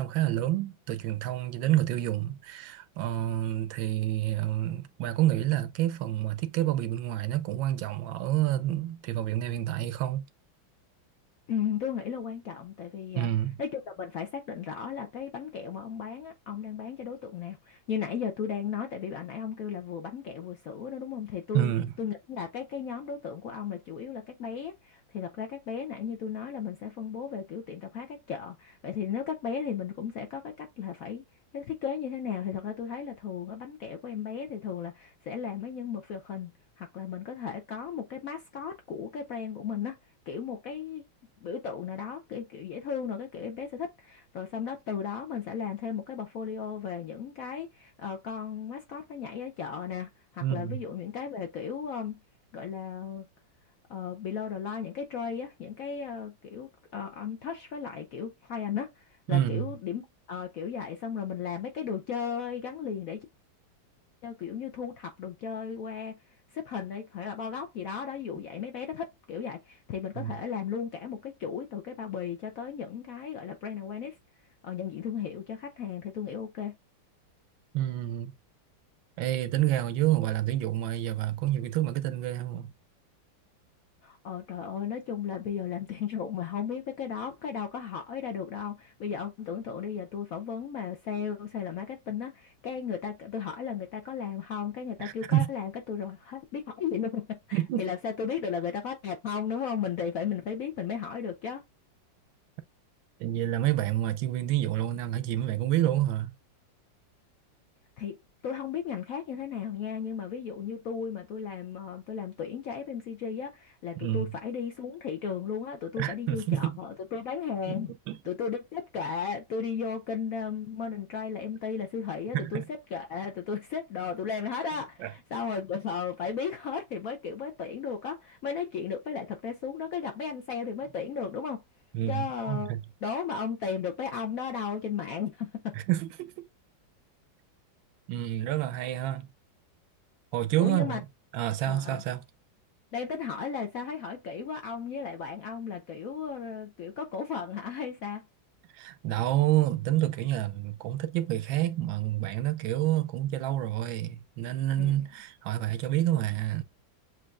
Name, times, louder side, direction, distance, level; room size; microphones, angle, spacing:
voice 1, 0.0-10.2 13.1-13.6 21.5-21.9 50.4-50.8 59.3-59.7 70.2-70.3 77.7-78.3 79.2-82.7 95.0-95.5 97.5-97.9 103.2-106.3 114.0-114.3 116.0-116.8 117.7-117.8 118.1-118.2 122.3-122.6 125.0-125.1 131.9-132.8 135.7-136.3 138.1-139.3 140.3-141.0 141.3-142.2 148.7-156.6, right 14 dB, 85° right, 1.4 m, -28 dB
voice 2, 11.5-13.3 13.6-31.2 31.5-36.5 36.8-40.0 40.3-41.1 41.4-52.2 52.5-53.3 53.9-60.0 60.3-63.3 64.2-74.2 74.6-76.7 84.0-101.6 108.0-108.2 108.4-117.9 118.2-122.6 122.9-131.6 132.1-132.7 133.0-135.7 140.6-141.0 141.7-142.0 142.9-148.2 154.8-155.0, left 7 dB, 70° left, 0.8 m, -35 dB
7.5 x 2.6 x 2.3 m
omnidirectional pair, 2.1 m